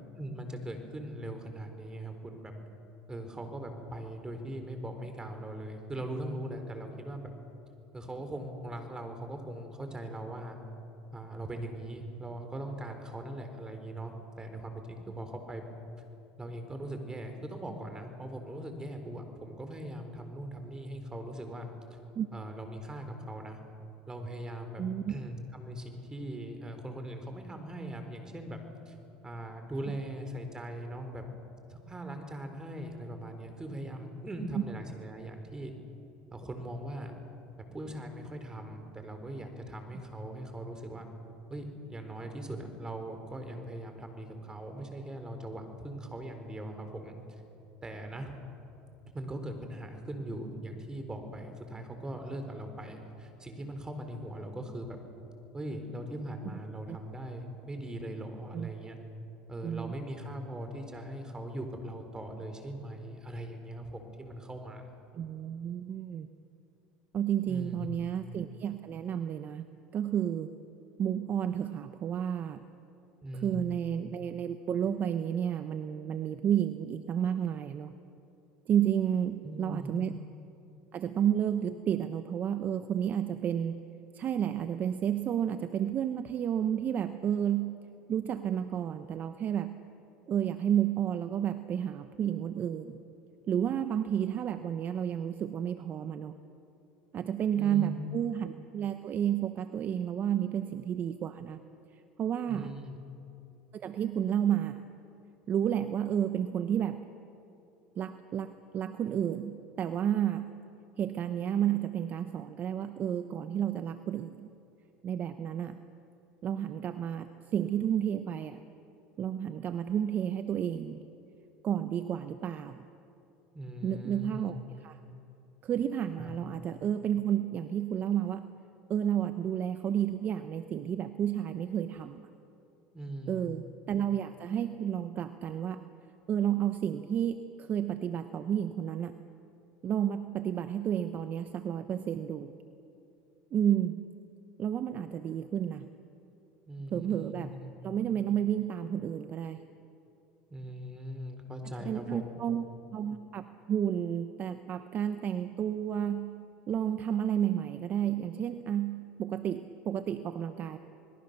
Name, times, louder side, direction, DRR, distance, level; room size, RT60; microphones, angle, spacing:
voice 1, 0.2-2.5 3.1-7.3 7.9-10.6 11.1-15.6 16.4-21.7 22.3-23.6 24.1-24.8 25.1-28.6 28.9-29.0 29.2-31.2 31.7-35.7 36.3-37.1 37.7-41.1 41.5-47.1 47.8-48.3 49.1-55.0 55.5-59.0 59.5-64.9 67.5-68.1 73.2-73.7 79.4-79.9 97.6-98.1 102.5-103.0 123.5-124.6 126.2-126.3 132.9-133.5 146.7-147.7 150.5-152.3, right 1 dB, 15° right, 6 dB, 4.1 m, -40 dB
voice 2, 24.8-25.1 34.5-34.6 56.9-57.0 58.5-58.7 59.6-59.9 65.1-66.3 67.1-69.7 69.9-70.5 71.0-72.6 73.4-77.9 78.7-80.2 80.9-83.8 84.1-87.7 88.1-89.7 90.3-93.0 93.5-96.3 97.1-101.6 102.2-102.8 103.7-104.8 105.5-107.0 108.0-110.5 111.0-114.5 115.0-115.8 116.4-118.6 119.2-121.0 121.6-122.9 123.8-124.6 124.8-125.0 125.6-128.5 128.9-132.3 133.3-135.8 136.3-139.1 139.8-142.5 143.5-144.0 144.6-145.9 146.9-147.5 147.8-149.6 151.8-152.7 152.9-156.3 156.7-160.8, right 9 dB, 45° right, 10 dB, 0.9 m, -31 dB
27.5 x 20.5 x 6.8 m, 2.8 s
supercardioid pair, 100°, 4 cm